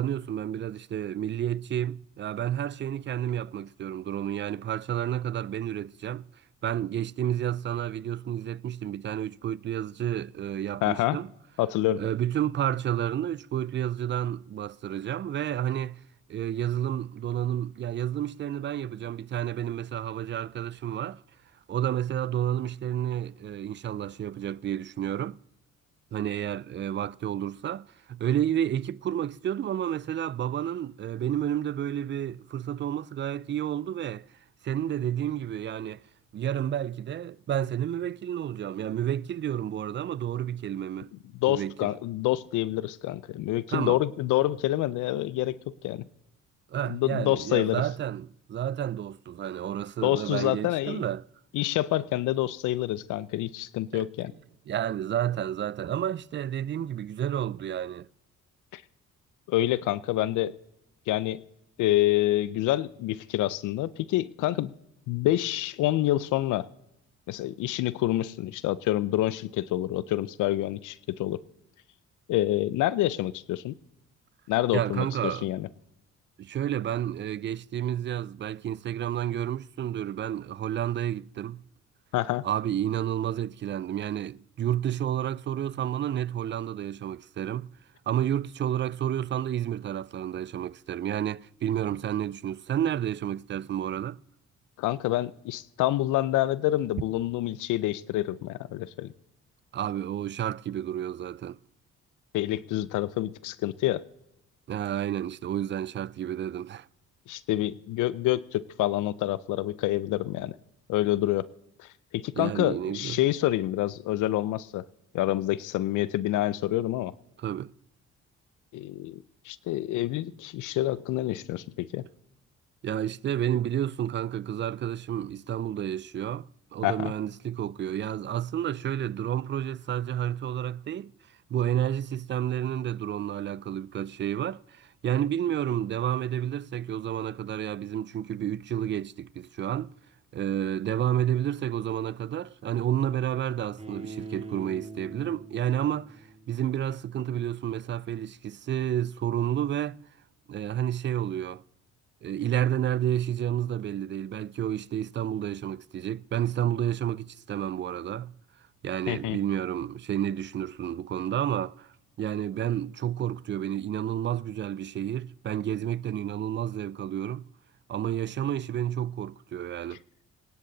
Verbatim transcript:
Anlıyorsun, ben biraz işte milliyetçiyim. Ya ben her şeyini kendim yapmak istiyorum drone'un. Yani parçalarına kadar ben üreteceğim. Ben geçtiğimiz yaz sana videosunu izletmiştim. Bir tane üç boyutlu yazıcı e, yapmıştım. Aha, hatırlıyorum. E, bütün parçalarını üç boyutlu yazıcıdan bastıracağım ve hani e, yazılım donanım ya yazılım işlerini ben yapacağım. Bir tane benim mesela havacı arkadaşım var. O da mesela donanım işlerini e, inşallah şey yapacak diye düşünüyorum. Hani eğer e, vakti olursa. Öyle bir ekip kurmak istiyordum ama mesela babanın e, benim önümde böyle bir fırsat olması gayet iyi oldu ve senin de dediğim gibi yani yarın belki de ben senin müvekkilin olacağım. Yani müvekkil diyorum bu arada ama doğru bir kelime mi? Dost, Müvekkil. kan- dost diyebiliriz kanka. Müvekkil Tamam. doğru doğru bir kelime de ya, gerek yok yani. Heh, Do- yani dost ya sayılırız. zaten zaten dostuz. Hani orasını Dostuz ben zaten. geçtim i- de. iş yaparken de dost sayılırız kanka. Hiç sıkıntı yok yani. Yani zaten zaten ama işte dediğim gibi güzel oldu yani. Öyle kanka, ben de yani e, güzel bir fikir aslında. Peki kanka, beş on yıl sonra mesela işini kurmuşsun, işte atıyorum drone şirketi olur, atıyorum siber güvenlik şirketi olur. E, nerede yaşamak istiyorsun? Nerede Ya oturmak istiyorsun kanka, yani? şöyle ben e, geçtiğimiz yaz belki Instagram'dan görmüşsündür. Ben Hollanda'ya gittim. Aha. Abi inanılmaz etkilendim. Yani yurt dışı olarak soruyorsan bana net Hollanda'da yaşamak isterim. Ama yurt içi olarak soruyorsan da İzmir taraflarında yaşamak isterim. Yani bilmiyorum, sen ne düşünüyorsun? Sen nerede yaşamak istersin bu arada? Kanka ben İstanbul'dan devam ederim de bulunduğum ilçeyi değiştiririm ya, öyle söyleyeyim. Abi o şart gibi duruyor zaten. Beylikdüzü tarafı bir tık sıkıntı ya. Ha, aynen işte o yüzden şart gibi dedim. İşte bir Gö- Göktürk falan, o taraflara bir kayabilirim yani. Öyle duruyor. Peki Yani kanka, yine güzel. şey sorayım, biraz özel olmazsa. Aramızdaki samimiyete binaen soruyorum ama. Tabii. Ee, işte evlilik işleri hakkında ne düşünüyorsun peki? Ya işte benim biliyorsun kanka, kız arkadaşım İstanbul'da yaşıyor. O da Aha. mühendislik okuyor. Ya aslında şöyle, drone projesi sadece harita olarak değil. Bu enerji sistemlerinin de drone'la alakalı birkaç şey var. Yani bilmiyorum, devam edebilirsek o zamana kadar, ya bizim çünkü bir üç yılı geçtik biz şu an. Ee, devam edebilirsek o zamana kadar hani onunla beraber de aslında bir şirket kurmayı isteyebilirim. Yani ama bizim biraz sıkıntı, biliyorsun, mesafe ilişkisi sorunlu ve e, hani şey oluyor. E, ileride nerede yaşayacağımız da belli değil. Belki o işte İstanbul'da yaşamak isteyecek. Ben İstanbul'da yaşamak hiç istemem bu arada. Yani bilmiyorum şey, ne düşünürsün bu konuda ama yani ben çok korkutuyor beni. İnanılmaz güzel bir şehir. Ben gezmekten inanılmaz zevk alıyorum. Ama yaşama işi beni çok korkutuyor yani.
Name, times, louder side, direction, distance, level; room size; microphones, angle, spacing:
voice 1, 0.0-6.3 6.6-11.3 12.0-16.0 16.3-21.2 21.7-25.4 26.1-34.3 34.6-36.0 36.3-41.1 41.5-41.9 43.7-44.0 46.7-51.2 53.9-54.0 54.7-58.1 74.7-75.5 76.4-81.7 82.4-87.8 88.1-94.2 99.7-101.6 104.7-106.9 112.3-113.2 117.4-117.7 122.8-131.1 131.5-139.9 140.3-146.2 146.5-150.0 150.5-151.6 152.2-158.4 158.8-167.5 167.9-170.0, right 10 dB, 40° right, 0.4 m, -30 dB
voice 2, 10.8-11.2 11.6-12.0 41.4-45.6 45.8-46.0 46.9-47.8 50.0-51.0 51.5-54.3 58.7-58.8 59.5-60.5 61.1-61.4 61.8-64.7 65.1-66.7 67.3-71.4 72.3-73.7 74.5-75.7 82.1-82.5 94.8-99.1 102.3-104.0 107.3-110.6 110.9-111.5 111.8-114.8 115.1-117.1 118.7-122.0 126.8-127.1 159.1-159.4 169.9-170.0, left 15 dB, 85° left, 0.5 m, -27 dB
Bowed string instrument, 143.8-146.8, right 3 dB, 20° right, 1.8 m, -43 dB
25.5 x 9.6 x 3.9 m
cardioid pair, 90°, 30 cm